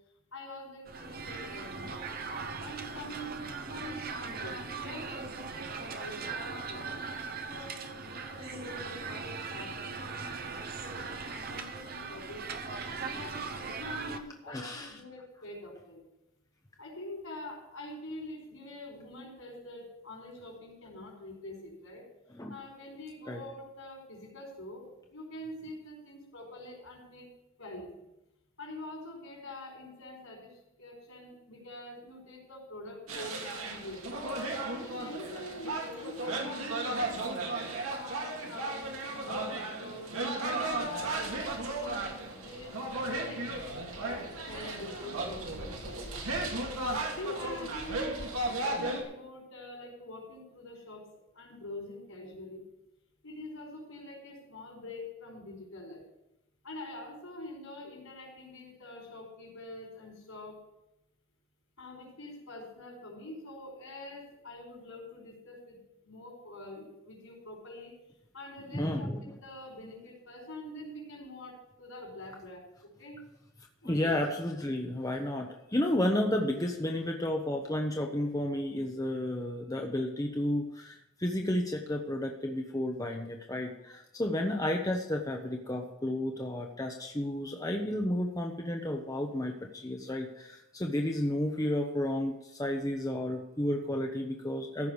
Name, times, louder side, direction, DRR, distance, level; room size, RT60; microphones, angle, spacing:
voice 1, 0.3-2.0 2.6-7.0 7.5-12.5 12.9-16.0 16.8-22.1 22.5-27.3 27.6-28.0 28.6-34.2 34.7-40.1 40.6-46.5 47.1-51.0 51.3-52.7 53.2-56.0 56.6-60.6 61.8-67.9 68.3-69.1 69.4-73.2 73.8-74.2, left 1 dB, 75° left, 0 dB, 4.7 m, -45 dB
sound 1, 0.9-14.2, right 4 dB, 45° right, 0.8 m, -39 dB
voice 2, 14.5-14.9 22.3-22.6 23.3-23.4 68.7-69.3 73.8-94.9, left 1 dB, 15° left, 2 dB, 0.8 m, -32 dB
sound 2, 33.1-49.0, right 2 dB, 80° right, 2.4 m, -35 dB
14.5 x 5.7 x 6.9 m, 0.89 s
head